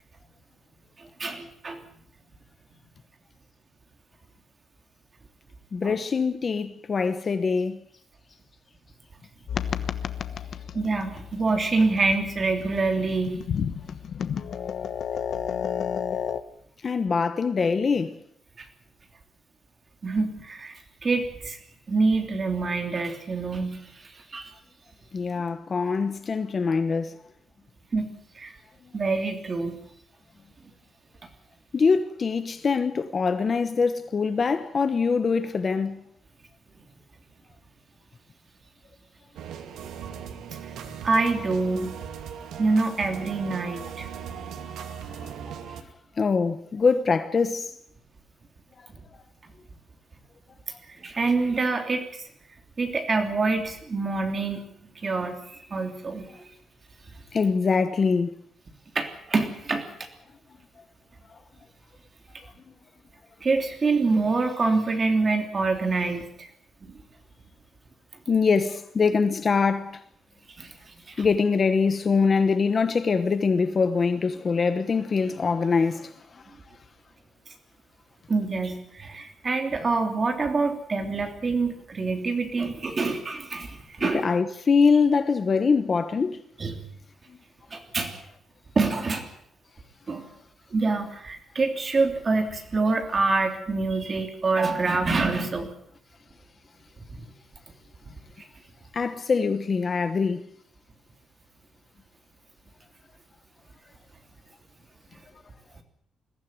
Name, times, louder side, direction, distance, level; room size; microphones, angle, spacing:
voice 1, 1.0-1.8 5.8-5.9 9.7-9.8 10.7-13.5 18.6-18.7 20.0-21.6 21.9-24.5 27.9-28.5 28.9-29.8 41.0-41.9 42.6-44.1 50.9-52.0 52.8-54.6 54.9-56.5 58.9-60.1 63.4-66.5 70.6-71.3 78.3-84.2 86.6-86.8 87.7-88.2 88.7-89.3 90.1-90.3 90.7-95.7 97.1-97.2 98.4-98.5, right 3 dB, 25° right, 3.2 m, -26 dB
voice 2, 5.7-7.8 16.8-18.2 25.1-27.2 31.7-36.0 44.6-45.0 46.2-47.8 57.3-58.3 61.3-61.4 68.3-70.0 71.2-76.4 84.0-86.4 98.9-100.5, left 5 dB, 30° left, 1.1 m, -23 dB
sound 1, 9.5-16.4, left 8 dB, 55° left, 1.2 m, -32 dB
sound 2, 39.4-45.8, right 8 dB, 90° right, 2.2 m, -38 dB
22.0 x 15.0 x 9.5 m
cardioid pair, 165°, 0 cm